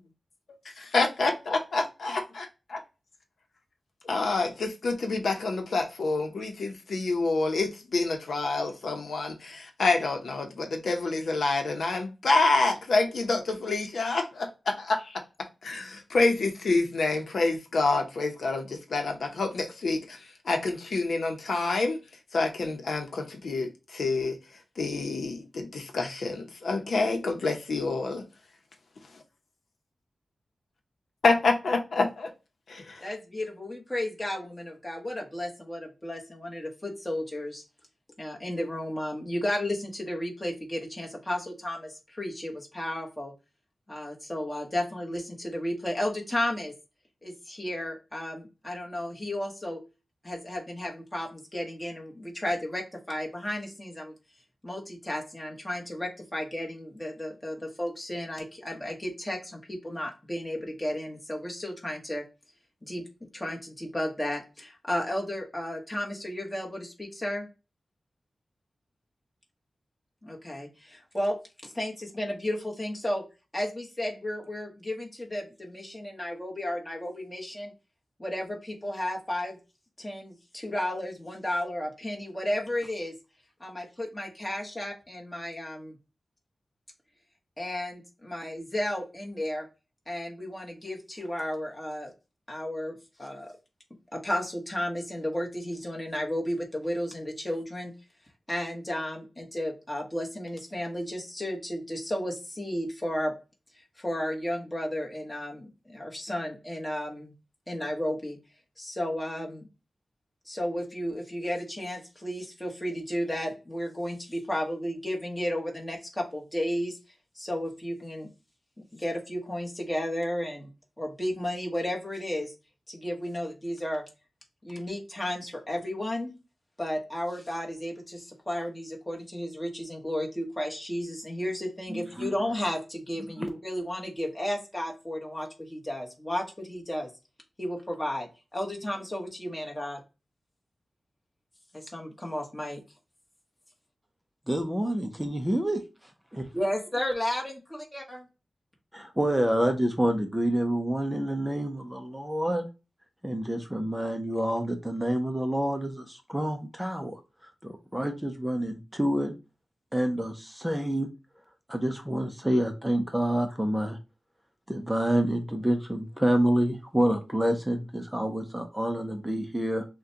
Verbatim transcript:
Ah, it's just good to be back on the platform. Greetings to you all. It's been a trial, someone. I don't know, but the devil is a liar, and I'm back. Thank you, Doctor Felicia. Praise to his name. Praise God. Praise God. I'm just glad I'm back. Hope next week I can tune in on time so I can um, contribute to the the discussions. Okay. God bless you all. That's beautiful. We praise God, woman of God. What a blessing. What a blessing. One of the foot soldiers uh, in the room. Um, you got to listen to the replay if you get a chance. Apostle Thomas preached. It was powerful. Uh, so uh, definitely listen to the replay. Elder Thomas is here. Um, I don't know. He also has have been having problems getting in, and we tried to rectify. Behind the scenes, I'm multitasking. I'm trying to rectify getting the the the, the folks in. I, I I get texts from people not being able to get in, so we're still trying to deep trying to debug that. Uh, Elder uh, Thomas, are you available to speak, sir? Okay. Well, saints, it's been a beautiful thing. So as we said, we're we're giving to the, the mission in Nairobi, our Nairobi mission, whatever people have, five, ten, two dollars, one dollar, a penny, whatever it is. Um, I put my Cash App and my um and my Zelle in there, and we want to give to our uh our uh Apostle Thomas and the work that he's doing in Nairobi with the widows and the children, and um and to uh, bless him and his family, just to, to to sow a seed for our for our young brother and um our son in um in Nairobi. So um so if you if you get a chance, please feel free to do that. We're going to be probably giving it over the next couple of days. So if you can get a few coins together and or big money, whatever it is, to give. We know that these are unique times for everyone, but our God is able to supply our needs according to his riches and glory through Christ Jesus. And here's the thing, if you don't have to give and you really want to give, ask God for it and watch what he does. Watch what he does. He will provide. Elder Thomas, over to you, man of God. I saw him come off mic. Good morning. Can you hear me? Yes, sir. Loud and clear. Well, I just wanted to greet everyone in the name of the Lord and just remind you all that the name of the Lord is a strong tower. The righteous run into it and are saved. I just want to say I thank God for my divine intervention family. What a blessing. It's always an honor to be here.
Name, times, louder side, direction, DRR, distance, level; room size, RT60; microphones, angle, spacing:
voice 1, 0.9-2.5 2.7-2.8 4.0-15.2 15.6-22.0 22.3-24.4 24.8-28.2 31.2-32.3 32.7-33.1, left 3 dB, 85° left, 4 dB, 0.7 m, -27 dB
voice 2, 33.0-37.6 38.2-43.3 43.9-46.7 47.2-49.8 50.2-54.1 54.6-62.2 62.8-63.0 63.3-67.5 70.2-71.4 71.6-73.2 73.5-77.7 78.2-79.6 80.0-83.1 83.6-86.0 87.6-89.7 90.1-92.1 92.5-93.5 94.1-97.9 98.5-103.3 104.0-107.3 107.7-108.4 108.8-109.7 110.5-117.0 117.3-118.3 118.9-120.7 121.0-122.5 122.9-124.0 124.6-126.3 126.8-137.1 137.6-140.0 141.7-142.8 146.5-147.6 147.9-148.3, left 1 dB, 15° left, 0 dB, 1.2 m, -33 dB
voice 3, 131.9-132.3 133.4-133.5 144.5-145.8 146.3-146.5 148.9-152.7 153.2-159.3 159.9-161.1 161.7-164.0 164.7-169.8, right 1 dB, 5° right, 5 dB, 0.6 m, -28 dB
6.1 x 2.2 x 2.8 m, 0.29 s
wide cardioid pair, 125°, 0 cm